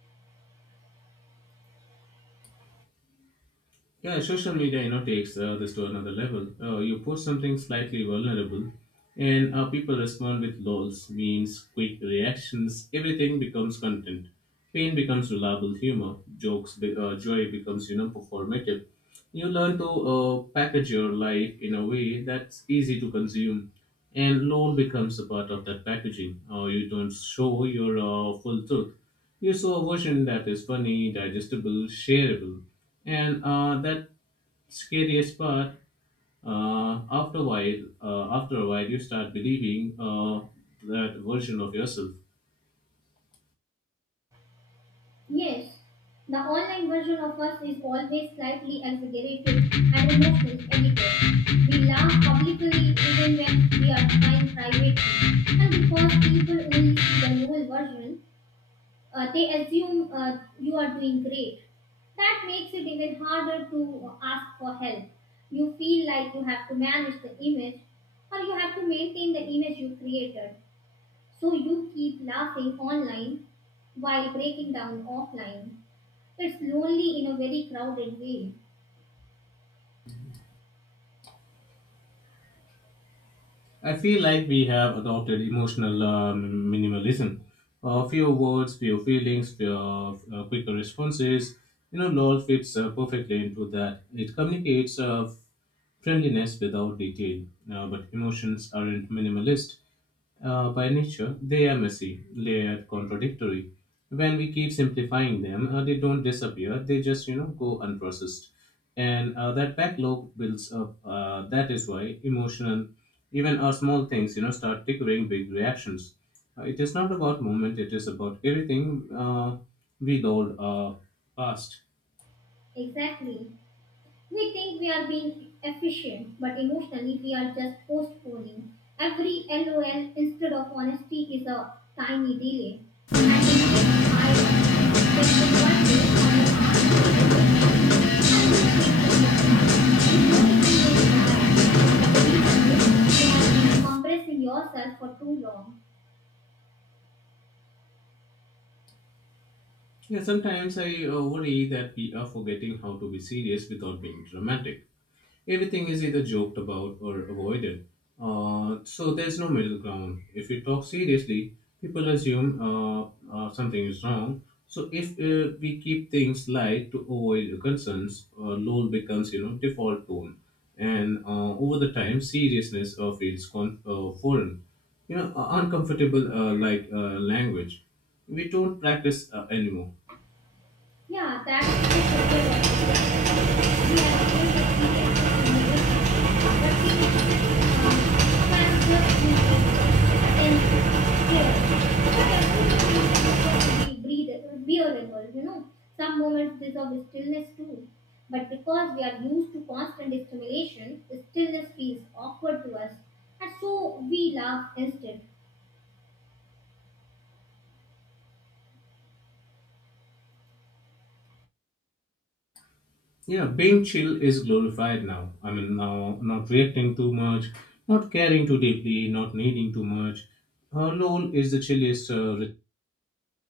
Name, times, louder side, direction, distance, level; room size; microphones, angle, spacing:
voice 1, 4.0-8.7 9.2-14.2 14.7-18.8 19.3-23.6 24.1-28.9 29.4-32.6 33.0-34.0 34.7-35.8 36.4-40.5 40.8-42.1 80.1-80.4 83.8-87.4 87.8-91.5 91.9-95.3 96.0-99.7 100.4-103.6 104.1-108.4 109.0-112.8 113.3-116.1 116.6-119.6 120.0-121.0 121.4-121.8 150.1-154.8 155.5-157.8 158.2-161.5 161.8-164.4 164.7-170.3 170.8-174.5 175.1-177.8 178.3-179.9 213.3-220.2 220.7-222.5, left 2 dB, 25° left, 1.0 m, -27 dB
voice 2, 45.3-45.8 46.3-51.2 51.6-55.3 55.6-58.2 59.1-61.6 62.2-65.1 65.5-67.8 68.3-70.6 71.4-73.4 73.9-75.8 76.4-78.5 122.7-123.5 124.3-128.7 129.0-132.9 133.3-134.7 135.1-137.9 138.3-139.7 140.1-141.6 142.0-145.7 181.1-183.3 183.8-186.3 186.6-188.1 188.5-189.9 190.2-191.0 191.3-191.7 192.1-195.7 196.0-197.9 198.3-203.0 203.4-205.2, left 1 dB, 15° right, 1.1 m, -29 dB
sound 1, 49.5-57.4, left 7 dB, 80° left, 0.3 m, -21 dB
sound 2, 133.1-143.9, left 3 dB, 65° left, 0.8 m, -19 dB
sound 3, 181.6-193.9, right 4 dB, 35° right, 0.4 m, -22 dB
4.5 x 2.3 x 2.6 m
head